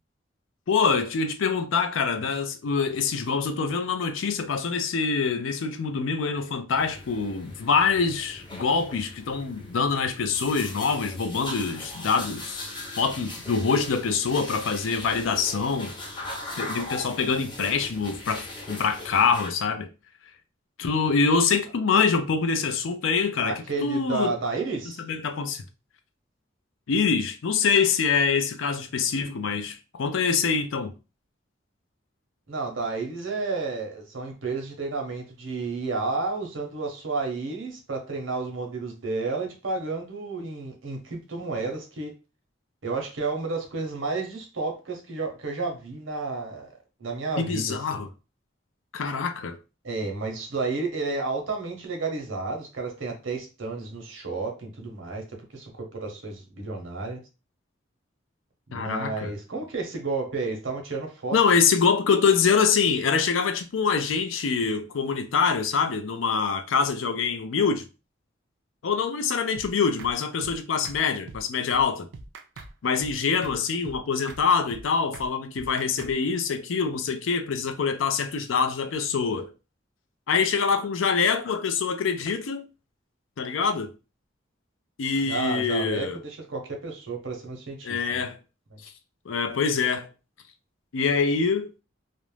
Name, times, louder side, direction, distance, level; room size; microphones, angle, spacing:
voice 1, 0.7-12.6 13.0-15.9 16.6-19.9 20.8-24.4 25.0-25.6 26.9-30.9 47.4-48.1 48.9-49.6 58.7-59.3 61.3-67.9 68.8-72.1 72.8-79.5 80.3-82.7 83.4-83.9 85.0-86.2 87.8-88.4 89.3-90.1 90.9-91.7, left 5 dB, 90° left, 0.4 m, -25 dB
tooth brush, 6.7-19.5, left 2 dB, 25° left, 0.7 m, -39 dB
voice 2, 23.4-25.0 32.5-42.1 42.8-46.7 47.0-48.0 49.8-55.2 55.5-57.2 58.7-61.4 85.3-88.2 88.7-88.8, right 3 dB, 90° right, 0.8 m, -31 dB
sound 1, 69.6-69.7 70.0-70.1 70.4-70.6 70.8-71.0 71.3-71.4 71.7-71.9 72.1-72.7 73.0-73.1 73.4-73.6 73.8-74.0 74.3-74.4 74.7-74.8 75.1-75.3 75.6-76.1, right 3 dB, 70° right, 0.4 m, -42 dB
2.5 x 2.0 x 3.1 m
head